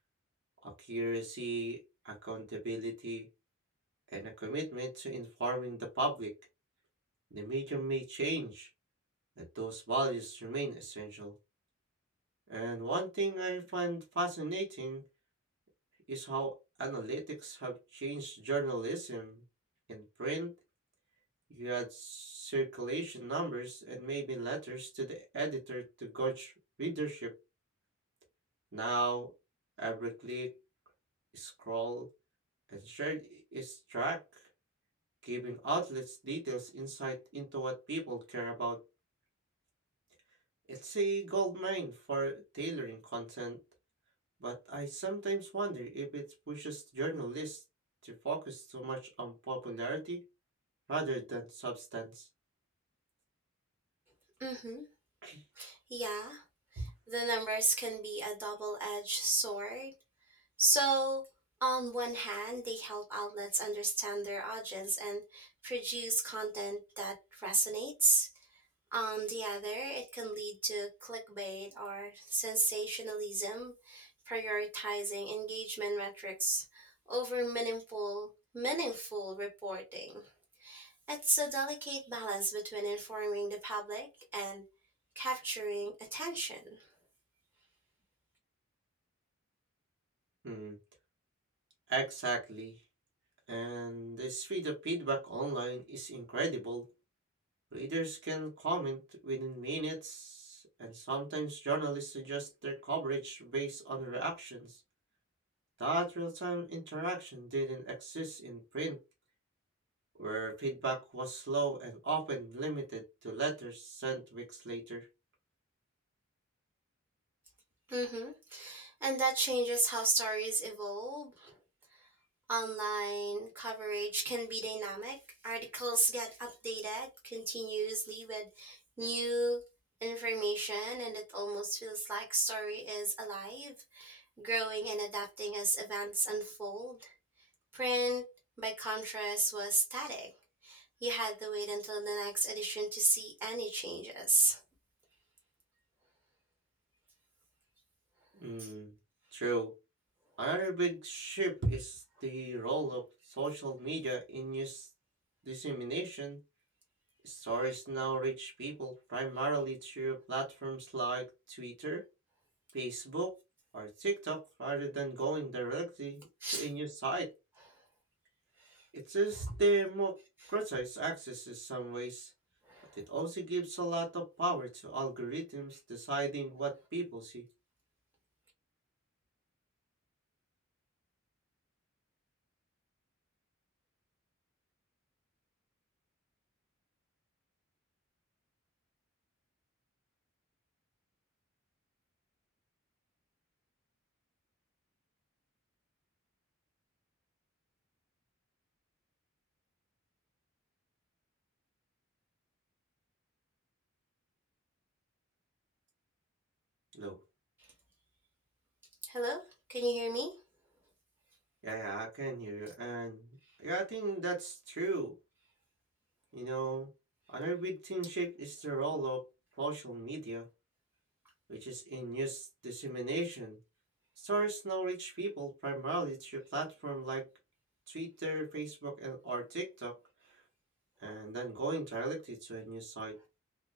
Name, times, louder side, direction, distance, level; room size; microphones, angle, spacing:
voice 1, 0.6-3.3 4.1-6.3 7.3-8.7 9.4-11.3 12.5-15.0 16.1-19.4 19.9-20.5 21.5-26.5 26.8-27.3 28.7-29.3 29.8-30.5 31.3-32.1 32.7-34.2 35.2-38.8 40.7-43.6 44.4-47.6 48.0-50.2 50.9-52.3 55.2-55.4 56.8-56.9 90.4-90.8 91.9-92.8 93.5-96.9 97.7-104.8 105.8-109.0 110.2-115.1 148.3-148.9 149.3-149.7 150.4-153.0 153.4-154.9 155.4-156.4 157.2-162.0 162.7-163.3 163.7-166.2 166.5-167.3 169.1-170.2 170.5-172.3 173.0-177.5 207.0-207.2 211.6-215.1 216.3-216.9 217.3-219.2 219.6-220.5 221.5-223.6 224.2-227.3 227.9-229.9 231.0-233.1, right 2 dB, 60° right, 0.9 m, -36 dB
voice 2, 54.4-54.9 55.6-56.4 56.7-59.9 60.6-61.2 61.6-68.3 68.9-78.3 78.5-80.2 80.6-84.6 85.2-86.9 117.9-121.6 122.0-122.1 122.5-125.2 125.4-129.6 130.0-137.1 137.7-138.2 138.6-140.3 140.6-144.6 148.6-148.7 166.4-166.7 168.6-168.8 172.6-173.0 209.0-209.4 209.7-210.3, right 2 dB, 10° right, 1.0 m, -35 dB
2.4 x 2.1 x 2.5 m
head